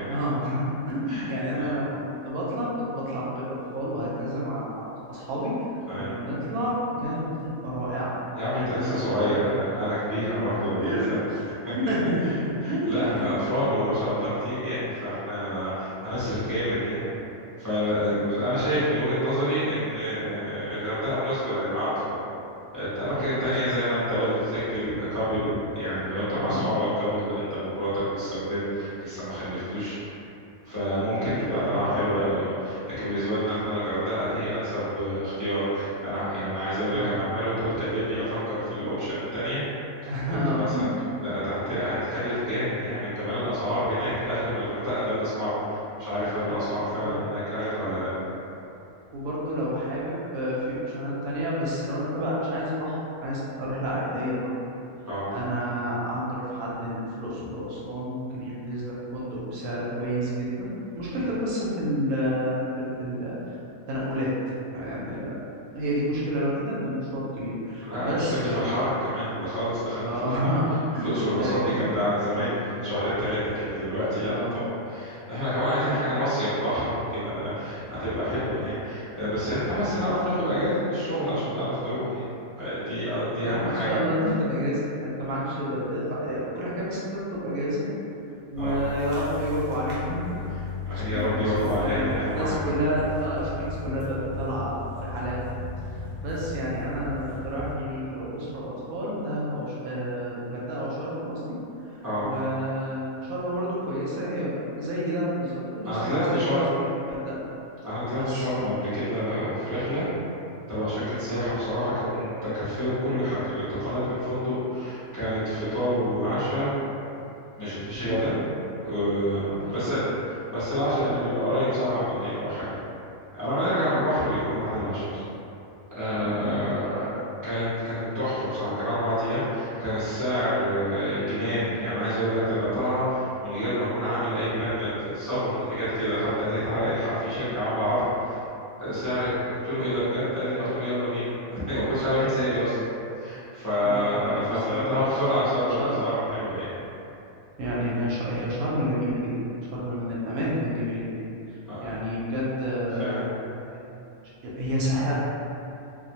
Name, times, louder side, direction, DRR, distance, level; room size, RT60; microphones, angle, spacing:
voice 1, 0.1-8.2 8.5-9.6 10.3-11.1 11.7-13.3 23.1-23.8 26.3-26.7 31.2-31.9 36.9-37.1 40.1-40.8 47.0-47.1 49.1-54.5 55.3-63.6 63.9-64.3 64.7-65.4 65.7-68.8 70.0-71.9 74.2-74.6 75.8-76.0 83.4-87.8 88.5-90.4 90.9-95.6 95.9-101.5 101.9-107.4 108.1-108.5 111.3-111.5 118.0-118.2 119.3-120.0 126.1-127.2 143.8-145.5 145.8-145.9 147.6-149.3 149.7-151.1 151.5-153.4 154.4-155.1, equal, 80° right, -6 dB, 1.0 m, -30 dB
voice 2, 1.1-1.7 5.9-6.2 8.4-11.2 11.6-11.7 12.0-12.3 12.6-17.0 17.6-22.2 22.7-30.2 30.6-39.6 40.0-40.6 41.2-48.1 55.0-55.3 61.1-61.3 67.8-70.6 71.0-74.6 74.9-82.2 82.6-83.9 88.6-88.8 90.9-92.6 102.0-102.3 105.8-106.6 107.8-110.1 110.7-116.7 117.6-118.5 118.8-119.5 119.7-120.0 120.5-122.7 123.3-125.2 125.9-126.9 127.4-138.4 138.8-142.8 143.2-146.7 151.6-151.9 153.0-153.3, equal, 25° left, -14 dB, 0.4 m, -28 dB
sound 1, 88.6-97.7, left 4 dB, 55° right, 0.8 m, -35 dB
2.5 x 2.1 x 2.8 m, 2.8 s
omnidirectional pair, 1.5 m